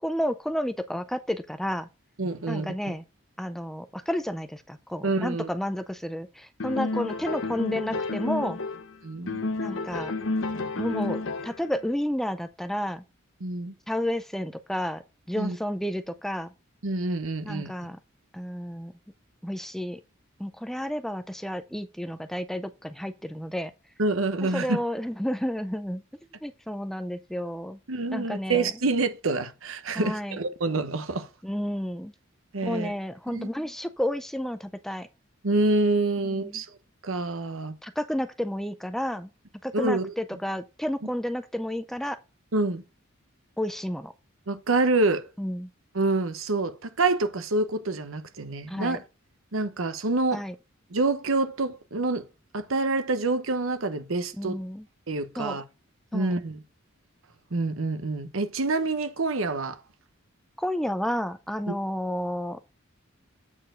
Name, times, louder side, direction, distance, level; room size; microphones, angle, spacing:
voice 1, 0.0-1.9 2.5-3.0 3.4-8.6 9.6-10.1 10.8-13.0 13.9-15.0 15.3-16.5 17.4-18.0 18.3-18.9 19.4-20.0 20.4-23.7 24.5-26.0 26.4-27.8 28.1-28.7 29.9-30.4 31.4-32.1 32.6-35.1 36.4-36.6 37.8-39.3 39.6-42.2 43.6-44.1 45.4-45.7 48.7-49.0 50.3-50.5 54.4-54.9 55.4-55.6 56.1-56.3 60.6-62.6, equal, ahead, 0.4 m, -31 dB
voice 2, 2.2-2.7 5.0-5.5 9.0-9.4 13.4-13.7 15.4-15.6 16.8-17.7 24.0-24.8 27.9-31.3 32.5-32.9 33.3-33.5 35.4-36.7 37.0-37.8 39.7-40.1 42.5-42.8 44.5-45.3 45.9-49.0 49.5-50.4 50.9-52.3 52.5-54.6 55.1-55.6 56.1-56.6 57.5-59.8, right 2 dB, 85° right, 1.0 m, -27 dB
sound 1, 6.6-8.9 9.3-11.7, left 3 dB, 65° left, 0.8 m, -30 dB
8.4 x 4.6 x 5.0 m
head